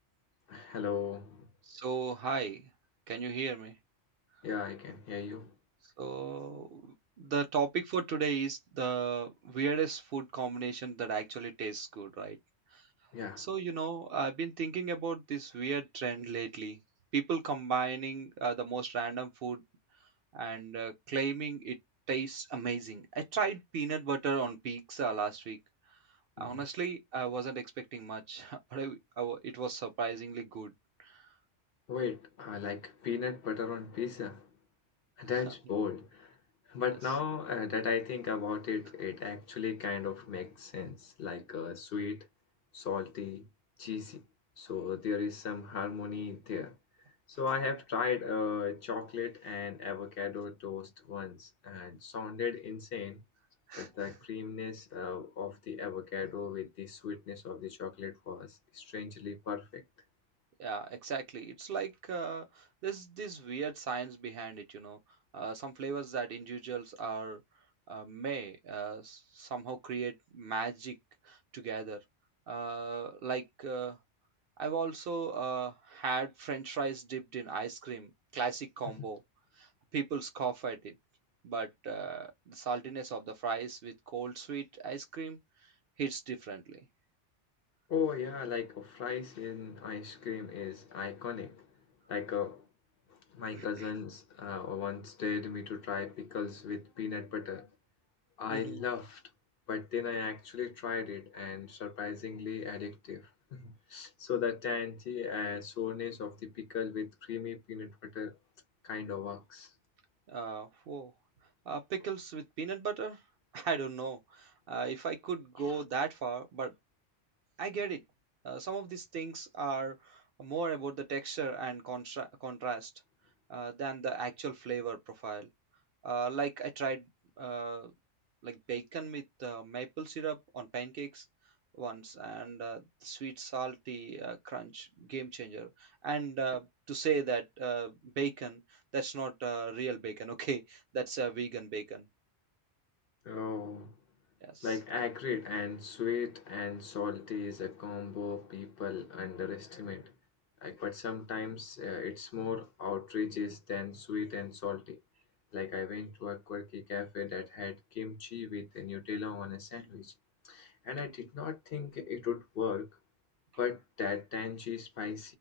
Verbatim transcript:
Hello. So, hi, can you hear me? Yeah, I can hear you. So, the topic for today is the weirdest food combination that actually tastes good, right? Yeah. So, you know, I've been thinking about this weird trend lately. People combining uh, the most random food and uh, claiming it tastes amazing. I tried peanut butter on pizza last week. Mhm. Honestly, I wasn't expecting much, but I, I wa- it was surprisingly good. Wait, I like peanut butter on pizza. That's bold. But Yes. now uh, that I think about it, it actually kind of makes sense. Like uh, sweet, salty, cheesy. So there is some harmony there. So I have tried uh, chocolate and avocado toast once and sounded insane. But the creaminess uh, of the avocado with the sweetness of the chocolate was strangely perfect. Yeah, exactly. It's like uh, there's this weird science behind it, you know. Uh, some flavors that individuals are uh, may uh, s- somehow create magic together. Uh, like uh, I've also uh, had French fries dipped in ice cream, classic combo. People scoff at it, but uh, the saltiness of the fries with cold sweet ice cream hits differently. Oh yeah, like uh, fries in ice cream is iconic. Like uh, my cousins uh, once dared me to try pickles with peanut butter. I Mhm. loved, but then I actually tried it and surprisingly addictive. So the tangy and sourness of the pickle with creamy peanut butter kind of works. Uh, oh, uh, pickles with peanut butter? I don't know uh, if I could go that far, but I get it. Uh, some of these things are more about the texture and contra- contrast uh, than the actual flavor profile. Uh, like I tried uh, like bacon with uh, maple syrup on pancakes once, and uh, the sweet salty uh, crunch game changer. And uh, to say that uh, bacon, that's not uh, real bacon, okay? That's a vegan bacon. Oh, Yes. like agrid and sweet and salty is a combo people underestimate. Like, but sometimes uh, it's more outrageous than sweet and salty. Like I went to a quirky cafe that had kimchi with Nutella on a sandwich, and I did not think it would work, but that tangy spicy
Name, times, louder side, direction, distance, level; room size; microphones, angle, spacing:
voice 1, 0.5-1.5 4.4-5.5 13.1-13.5 26.4-26.6 31.9-34.5 35.2-36.3 36.7-42.3 42.7-43.5 43.8-44.2 44.6-46.8 47.3-53.2 53.8-59.8 79.0-79.1 87.9-91.7 92.1-92.7 93.1-97.7 98.4-99.2 99.7-108.3 108.8-109.7 115.6-115.8 143.2-143.9 144.6-150.1 150.6-155.0 155.5-160.1 160.4-162.9 163.6-165.3, left 6 dB, 60° left, 0.7 m, -37 dB
voice 2, 1.6-2.6 3.1-3.8 6.0-6.8 7.2-12.4 12.7-12.9 13.4-16.8 17.1-19.6 20.3-21.8 22.1-25.6 25.9-26.0 26.4-30.7 31.0-31.3 53.7-54.1 60.6-65.0 65.3-67.4 67.9-70.9 71.2-72.0 72.5-74.0 74.6-79.2 79.6-80.9 81.4-85.7 86.0-86.8 93.5-93.9 98.5-98.8 110.3-111.1 111.7-113.2 113.5-116.7 117.6-118.0 118.4-122.9 123.5-125.5 126.0-127.1 127.4-127.9 128.4-131.2 131.8-142.0 144.4-144.8, right 5 dB, 60° right, 0.6 m, -36 dB
2.2 x 2.1 x 3.7 m
omnidirectional pair, 1.2 m